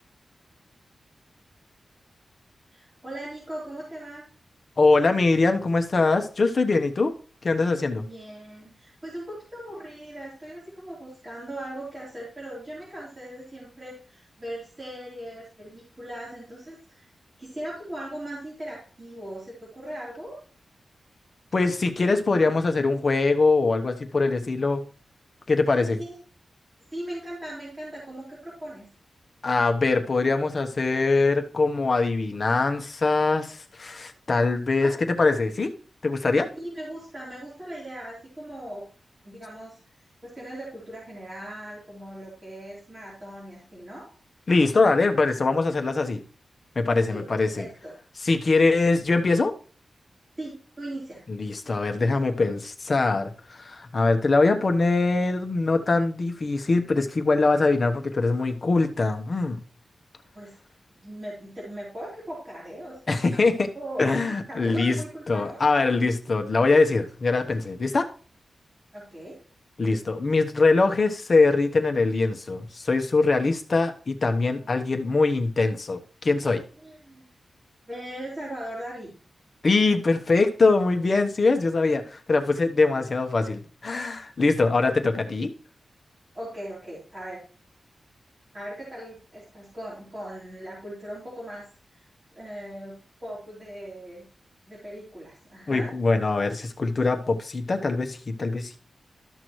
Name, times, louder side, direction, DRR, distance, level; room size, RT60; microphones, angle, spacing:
voice 1, 2.7-4.3 7.9-17.1 17.4-20.4 25.6-26.1 26.9-28.9 34.8-34.9 36.5-38.9 39.2-39.8 40.2-44.1 46.9-47.9 50.4-51.2 60.4-60.5 61.0-63.0 63.3-65.6 68.9-69.4 76.8-77.3 77.9-79.1 86.3-87.4 88.5-92.0 92.3-94.3 94.7-95.9, right 1 dB, 20° right, -7 dB, 3.6 m, -39 dB
voice 2, 4.8-7.1 7.4-8.0 21.5-24.8 25.5-26.0 29.4-35.7 36.0-36.5 44.5-46.2 46.7-47.7 48.2-49.5 51.3-59.6 63.1-63.7 64.0-65.0 65.3-68.1 69.8-76.6 79.6-85.5 95.7-98.8, left 3 dB, 40° left, 6 dB, 1.1 m, -23 dB
13.0 x 6.0 x 3.1 m, 0.39 s
wide cardioid pair, 150°, 0 cm